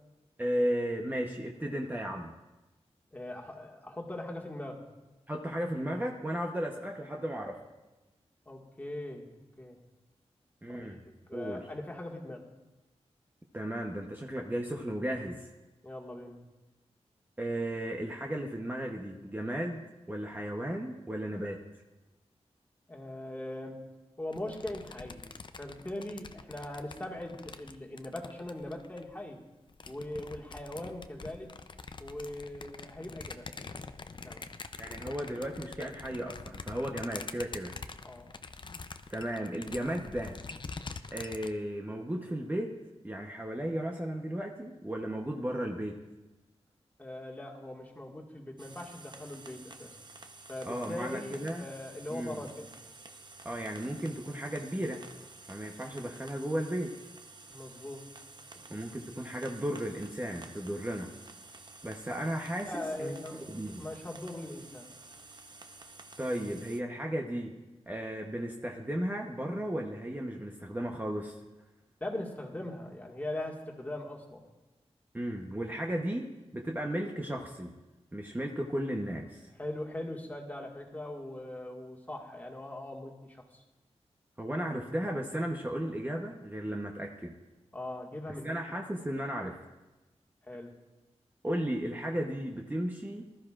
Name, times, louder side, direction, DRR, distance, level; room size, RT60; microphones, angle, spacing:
voice 1, 0.4-2.3 5.3-7.6 10.6-11.0 11.3-11.7 13.5-15.5 17.4-19.8 20.1-21.6 34.8-37.7 39.1-40.4 41.1-42.7 43.0-46.0 50.6-51.6 52.1-52.4 53.4-55.0 55.5-56.9 58.7-61.1 61.8-63.9 66.2-67.5 67.9-71.3 75.1-77.7 78.1-79.5 84.4-87.3 88.3-89.6 91.4-93.3, equal, 15° right, 0 dB, 0.9 m, -35 dB
voice 2, 3.1-4.8 8.5-9.3 9.6-9.8 10.7-12.5 15.8-16.4 22.9-23.9 24.2-25.3 25.6-29.4 29.9-31.5 32.0-33.5 34.3-34.5 38.0-38.3 47.0-50.0 50.5-52.7 57.5-58.1 58.6-58.7 62.6-64.9 72.0-74.4 79.6-83.6 87.7-88.6 90.4-90.8, left 1 dB, 15° left, -1 dB, 1.9 m, -40 dB
sound 1, 24.3-29.1 29.7-41.5, left 4 dB, 45° left, 0.6 m, -45 dB
sound 2, 48.6-66.8, right 3 dB, 40° right, 0.9 m, -51 dB
19.5 x 13.0 x 2.5 m, 1.1 s
wide cardioid pair, 85°, 11 cm